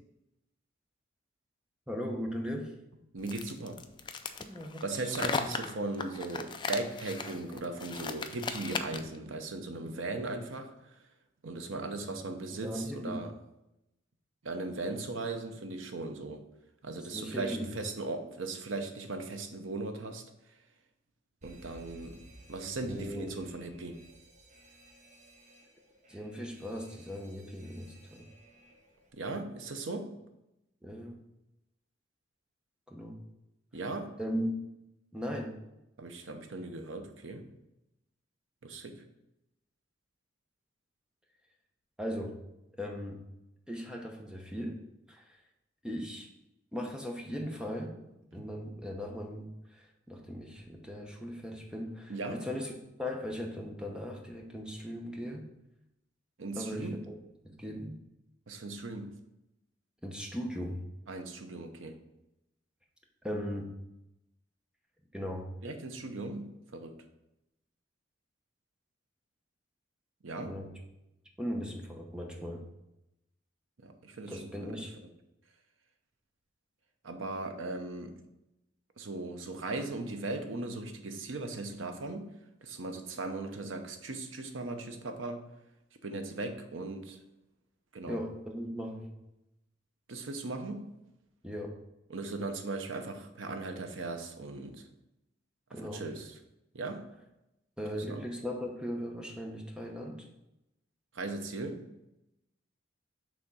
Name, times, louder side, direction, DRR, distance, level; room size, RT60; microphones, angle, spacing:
voice 1, 1.9-2.7 4.4-4.8 12.5-13.2 17.1-17.7 22.8-23.3 26.1-28.3 30.8-31.2 32.9-33.2 34.2-34.5 35.1-35.5 42.0-42.3 42.8-43.2 43.7-44.8 45.1-45.4 45.8-46.3 46.7-47.9 48.3-52.7 53.0-55.5 56.6-57.1 57.4-57.9 60.0-60.8 63.2-63.7 65.1-65.5 70.4-70.7 71.4-72.6 74.3-74.9 88.1-89.1 91.4-91.8 95.7-96.1 97.8-100.3, equal, 5° right, 1 dB, 0.8 m, -38 dB
voice 2, 3.1-3.8 4.8-11.1 11.4-13.3 14.4-16.4 16.8-20.6 21.4-22.2 22.5-24.0 29.1-30.2 33.7-34.2 36.0-37.5 38.6-39.0 52.1-52.5 56.4-57.0 58.5-59.2 61.1-62.0 65.6-67.0 70.2-70.6 73.8-74.7 77.0-78.2 79.0-82.3 82.6-85.4 86.0-87.2 87.9-88.2 90.1-90.9 92.1-94.9 95.7-96.3 96.7-97.1 97.9-98.3 101.1-101.8, right 2 dB, 90° right, 6 dB, 0.8 m, -38 dB
sound 1, 3.2-9.2, left 4 dB, 25° left, 0.4 m, -36 dB
Alarm, 21.4-29.1, right 1 dB, 40° right, 0.9 m, -56 dB
6.2 x 3.6 x 5.5 m, 0.90 s
head